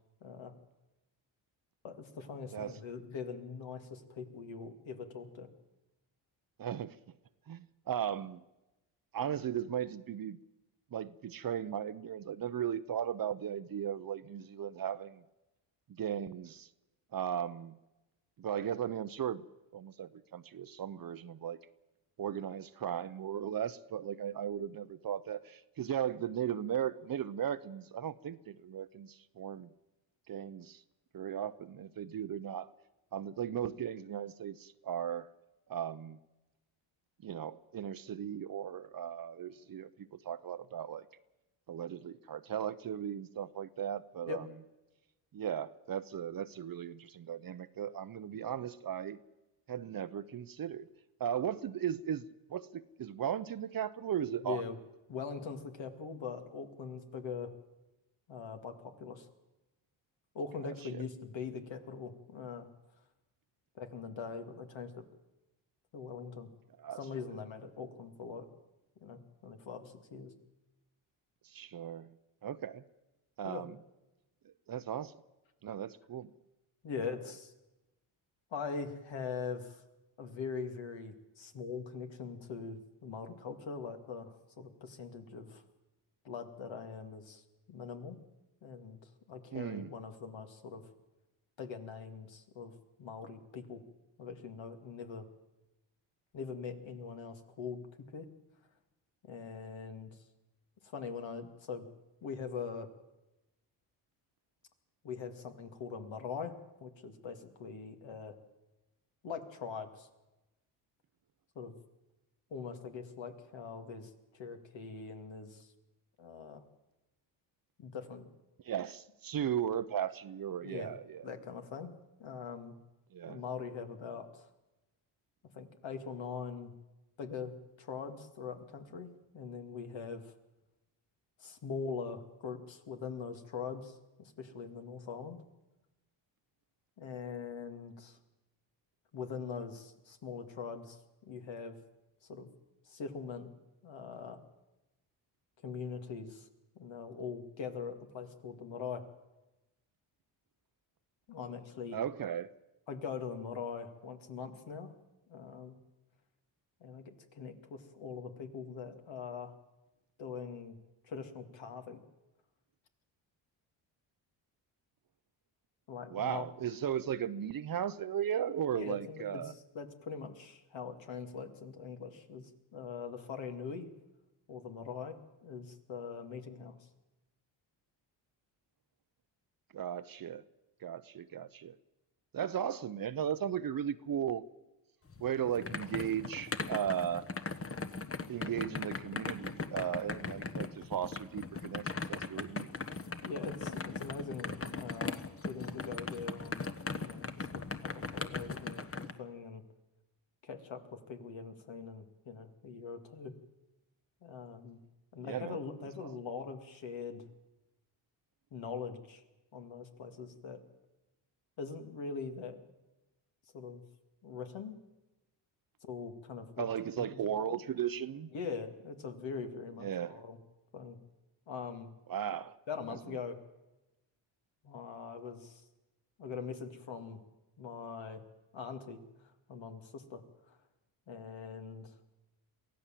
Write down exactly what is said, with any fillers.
Uh, but it's the funniest yes. thing. They're, they're the nicest people you will ever talk to. um, honestly, this might just be, be like betraying my ignorance. I've never really thought about the idea of like New Zealand having gangs. Um, but I guess, I mean, I'm sure almost every country has some version of like organized crime, more or less, but like I, I would have never thought that. Because yeah, like the Native American Native Americans, I don't think Native Americans form gangs very often. And if they do, they're not um like most gangs in the United States are um you know, inner city, or uh there's, you know, people talk a lot about like allegedly cartel activity and stuff like that. But yep. um yeah, that's a that's a really interesting dynamic that I'm gonna be honest, I had never considered. Uh, what's the is is what's the is Wellington the capital, or is it? Yeah, Auckland? Wellington's the capital, but Auckland's bigger uh, by populace. Auckland oh, actually shit. used to be the capital uh, back in the day, but they changed it to Wellington. For some reason they made it Auckland for like, you know, only five or six years. Sure. Okay. Um, yeah. That's awesome. No, that's cool. Yeah, it's. I have a very, very small connection to the Māori culture, like the sort of percentage of blood that I am is minimal, and I carry mm. one of the most sort of bigger names of Māori people. I've actually no, never never met anyone else called Kupe, and it's funny when I, so we have a, we have something called a marae, which is basically uh, like tribes, sort of almost, I guess, like how there's Cherokee and there's uh, different... Yes, Sioux or Apache or, yeah, yeah, yeah. that kind of thing. Um, yeah. Māori have about, I think, eight or nine bigger tribes throughout the country, and then we have smaller groups within those tribes, especially in the North Island. And within those smaller tribes, you have sort of settlement uh, communities, and they'll all gather at the place called the marae. I'm actually, okay. I go to the marae once a month now, um, and I get to connect with all of the people that are doing traditional carving. Like, wow! Well, so it's like a meeting house area, or yeah, like it's, uh... it's, that's pretty much how it translates into English. Is uh, the whare nui, or the marae, is the meeting house. Gotcha, gotcha, gotcha. That's awesome, man. No, that sounds like a really cool way to like engage, uh, engage in the community uh, and like, like to foster deeper connections. That's really neat. Yeah, it's it's amazing. Uh, getting to go there and, and, and catch up with people you haven't seen in, you know, a year or two. Um, and they yeah, have a they have a lot of shared knowledge on those places that isn't really that sort of written. It's all kind of... Oh, like it's like oral tradition? Yeah, it's a very, very much yeah. oral thing. Um, wow. About a month ago, uh, I was... I got a message from my auntie, my mum's sister, and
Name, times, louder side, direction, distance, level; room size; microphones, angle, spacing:
voice 1, 0.2-0.5 1.8-5.5 44.3-44.4 54.4-54.8 55.1-57.5 58.3-59.3 60.3-62.7 63.7-65.0 65.9-66.5 66.9-68.5 69.0-70.3 73.4-73.6 76.8-77.5 78.5-79.8 80.2-85.6 86.2-87.4 87.7-88.2 88.6-89.0 89.3-90.9 91.6-93.8 94.2-95.2 96.3-97.8 98.1-98.3 99.2-100.1 100.8-101.8 102.2-102.9 105.0-106.5 106.8-108.4 109.2-110.1 111.6-111.8 112.5-115.7 116.2-116.6 117.8-118.3 120.6-121.0 121.2-121.9 122.2-122.8 123.3-124.5 125.5-126.7 127.2-127.5 127.8-130.3 131.4-135.4 137.0-138.2 139.1-141.8 142.2-142.5 142.9-143.5 143.8-144.4 145.6-146.5 146.8-149.0 151.3-152.0 152.9-154.9 155.3-155.8 156.8-159.5 160.2-160.8 161.0-162.0 165.9-166.5 168.8-173.9 174.5-176.7 193.2-195.2 195.4-196.7 197.0-199.6 200.4-203.3 204.2-204.8 205.1-207.2 208.5-209.2 209.5-210.6 211.6-212.6 213.5-213.8 214.2-214.8 215.8-216.7 217.0-217.6 218.3-220.4 220.7-221.0 221.5-221.9 222.7-223.4 224.6-225.6 226.2-227.2 227.6-228.2 228.5-229.0 229.5-230.2 230.5-230.6 231.1-231.9, left 5 dB, 65° left, 2.4 m, -42 dB
voice 2, 6.6-7.0 7.5-8.4 9.1-10.4 10.9-15.2 16.0-16.7 17.1-17.8 18.4-19.4 19.7-21.6 22.2-29.7 30.3-30.8 31.1-32.7 33.1-35.3 35.7-36.2 37.2-41.0 41.7-44.5 45.3-49.2 49.7-50.9 51.2-54.6 60.9-61.0 66.8-67.0 71.5-72.1 72.4-72.8 73.4-73.8 74.7-75.1 75.6-76.3 89.5-89.9 118.7-121.2 123.1-123.4 151.9-152.5 166.1-169.5 179.7-180.4 180.8-181.8 182.3-184.4 185.2-187.3 188.3-192.7 205.2-205.6 206.0-206.1 216.6-218.3 219.8-220.2 222.1-222.6, right 9 dB, 45° right, 0.8 m, -36 dB
sound 1, 185.1-199.1, left 4 dB, 25° left, 1.3 m, -39 dB
23.0 x 15.5 x 7.5 m
cardioid pair, 75°, 49 cm